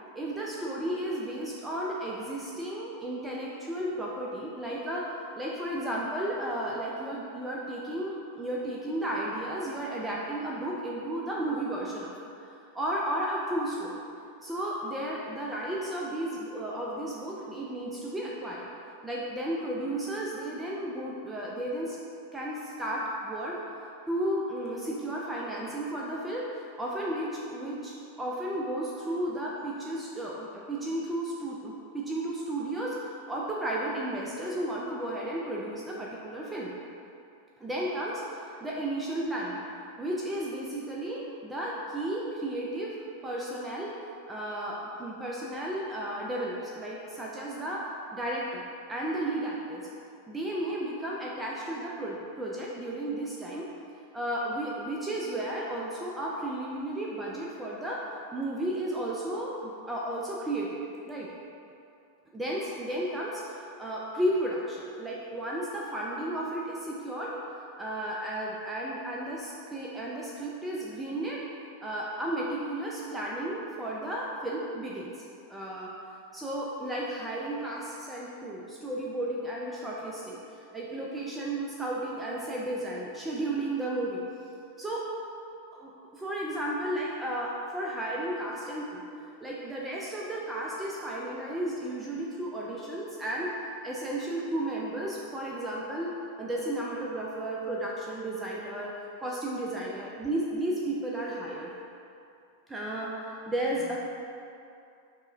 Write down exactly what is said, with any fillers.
If the story is based on existing intellectual property, like a like for example, uh, like you're you're taking you're taking the ideas, you're adapting a book into the movie version of it, or or a true story. So there, the rights of these uh, of this book, it needs to be acquired. Like then producers, they then go uh, they then s- can start work to um, secure financing for the film, often which which often goes through the pitches uh, pitching through stu- pitching to studios or to private investors who want to go ahead and produce the particular film. Then comes the initial plan, which is basically the key creative personnel uh, personnel uh, develops, like such as the director and the lead actors. They may become attached to the pro- project during this time, uh, whi- which is where also a preliminary budget for the movie is also uh, also created, right? Then, then comes uh, pre-production. Like once the funding of it is secured, uh, and, and, and, the script, and the script is greenlit, uh, a meticulous planning for the film begins. Uh, so like hiring casts and crew, storyboarding and shortlisting, like location scouting and set design, scheduling the movie. So for example, like uh, for hiring cast and crew, like the rest of the cast is finalized usually through auditions and essential crew members. For example, the cinematographer, production designer, costume designer, these these people are hired. Uh, there's a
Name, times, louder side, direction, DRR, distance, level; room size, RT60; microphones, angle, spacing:
voice 1, 0.1-12.1 12.7-14.0 14.4-18.7 19.0-22.0 22.3-23.6 24.1-36.7 37.6-39.6 40.0-43.0 43.2-43.9 44.3-48.6 48.9-49.8 50.3-53.7 54.1-58.0 58.3-61.3 62.3-67.3 67.8-71.4 71.8-75.1 75.5-75.9 76.3-80.4 80.7-84.2 84.8-85.0 85.7-89.0 89.4-93.5 93.8-96.1 96.4-101.7 102.7-104.0, right 1 dB, 10° right, -4 dB, 0.3 m, -33 dB
5.3 x 2.1 x 2.5 m, 2.6 s
figure-of-eight pair, 90°, 0 cm